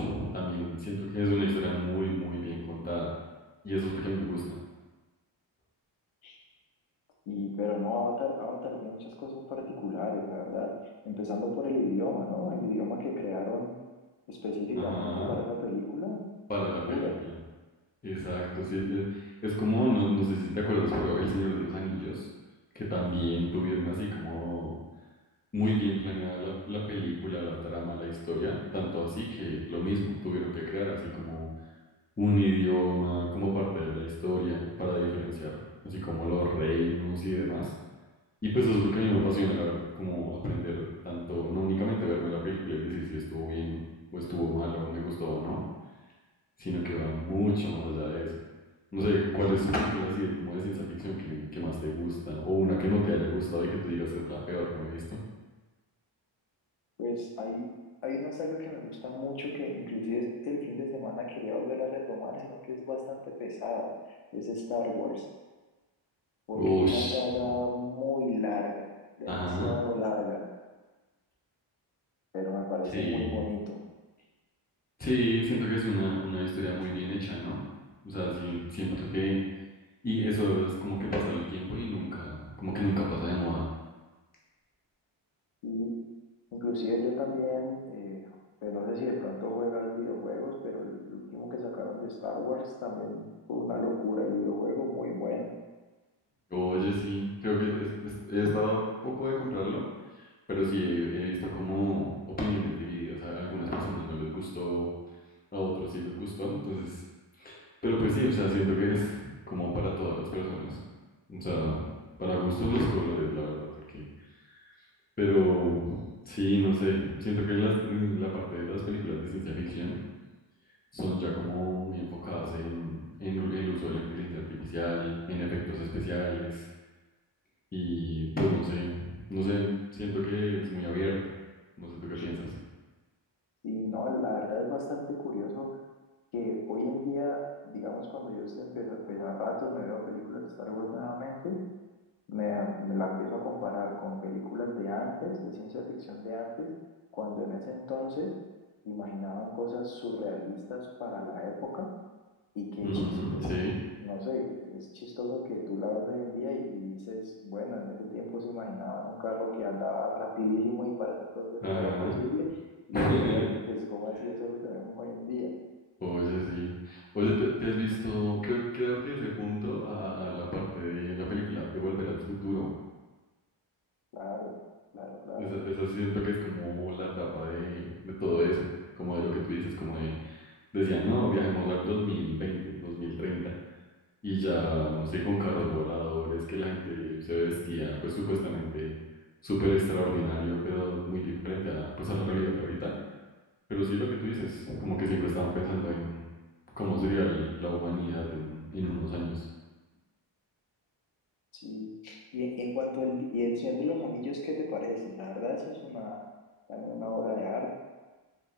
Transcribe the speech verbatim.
A mí siento que es una historia muy, muy bien contada. Y eso es lo que me gusta. Y, pero no, Avatar, Avatar tiene muchas cosas particulares, la verdad. Empezando por el idioma, ¿no? El idioma que crearon específicamente para Ajá, esa película. para la Locura. película. Exacto, sí. Es, es como, no, no sé si te acuerdas, pero El Señor de los Anillos, que también tuvieron así como muy bien planeada la, la película, la trama, la historia, tanto así que lo mismo, tuvieron que crear así como un idioma, como parte de la historia, para diferenciar, así como los reinos y demás. Y pues eso es lo que a mí me apasiona, la verdad, como aprender tanto, no únicamente verme la película y decir si estuvo bien o estuvo mal o me gustó o no, sino que va mucho más allá de eso. No sé, ¿cuál es tu película así como de ciencia ficción que, que más te gusta? O una que no te haya gustado y que tú digas es la peor que me he visto. Pues hay, hay una saga que me gusta mucho que inclusive este fin de semana quería volver a retomar, sino que es bastante pesada, es Star Wars, porque es una Ush, saga muy larga, ajá, demasiado larga, pero me parece muy sí. bonito. Sí, siento que es una, una historia muy bien hecha, ¿no? O sea, sí, siento que... Y eso es como que pasa el tiempo y nunca, como que nunca pasa de moda. Y inclusive yo también, eh, pues no sé si de pronto juegas videojuegos, pero el último que sacaron de Star Wars también fue una locura, el videojuego muy bueno. Oye, sí, creo que es- es- he estado un poco de comprarlo, pero sí he, he visto como opiniones divididas. A algunas personas no les gustó, a otros sí les gustó, entonces... Pero pues sí, o sea, siento que es como para todas las personas. O sea, para gustos los colores, la verdad, porque... Pero sí, no sé, siento que las- la parte de las películas de ciencia ficción son ya como muy enfocadas en, en el uso de la inteligencia artificial, en efectos especiales y pues no sé, no sé, siento que es muy abierto, no sé tú qué piensas. Y no, la verdad es bastante curioso que hoy en día, digamos, cuando yo esté empezando, pues a ratos me veo películas de Star Wars nuevamente, me, me la empiezo a comparar con películas de antes, de ciencia ficción de antes, cuando en ese entonces imaginaban cosas surrealistas para la época y que, pues, Ujú, sí, no sé, es chistoso que tú la ves hoy en día y, y dices, bueno, en ese tiempo se imaginaban un carro que andaba rapidísimo y para entonces eso era ajá. posible y uno dice, bueno, pues ¿cómo así eso lo tenemos hoy en día? Oye, sí. Oye, ¿te, te has visto? Creo, creo que ese punto a, a la parte de la película de Volver al Futuro. Claro, claro, Esa, claro. esa siento que es como la etapa de, de todo eso, como de lo que tú dices, como de, decían, no, viajemos al dos mil veinte, dos mil treinta, y ya, no sé, con carros voladores, que la gente se vestía, pues supuestamente súper extraordinario, pero muy diferente a, pues, a la realidad de ahorita. Pero sí lo que tú dices, como que siempre estaban pensando en cómo sería el- la humanidad en, en unos años. Sí. Y en, en cuanto al y el Señor de los Anillos, ¿qué te parece? La verdad, eso es una, también una obra de arte.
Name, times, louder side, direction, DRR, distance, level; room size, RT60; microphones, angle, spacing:
voice 1, 0.0-3.1 3.6-4.6 14.7-15.3 16.5-17.3 18.0-22.3 22.7-24.8 25.5-31.5 32.2-37.7 38.4-43.8 44.1-45.6 46.6-48.3 48.9-55.2 66.6-67.2 69.3-69.8 72.9-73.4 75.0-77.6 78.0-79.4 80.0-83.7 96.5-99.8 100.5-104.9 105.5-107.0 107.4-110.8 111.3-111.9 112.2-114.0 114.5-114.6 115.2-120.0 120.9-126.7 127.7-131.2 131.8-132.5 152.8-153.8 161.6-162.2 162.9-163.5 166.0-172.7 175.4-178.7 179.0-183.5 184.2-188.9 189.4-192.9 193.7-196.2 196.8-199.5, equal, 20° left, -4 dB, 0.6 m, -31 dB
voice 2, 7.3-10.7 11.0-13.7 14.3-16.2 16.6-17.2 57.0-57.7 58.0-63.9 64.3-65.3 66.5-68.9 69.2-70.4 72.3-73.8 85.6-86.0 86.5-88.3 88.6-93.2 93.5-95.5 132.1-132.2 133.6-135.7 136.3-141.6 142.3-146.7 147.1-148.3 148.8-151.9 152.6-153.4 154.0-162.4 162.9-165.5 174.1-174.6 174.9-175.6 201.5-206.2 206.7-207.7, left 3 dB, 85° left, 1 dB, 0.6 m, -33 dB
2.6 x 2.2 x 2.4 m, 1.2 s
cardioid pair, 65°, 47 cm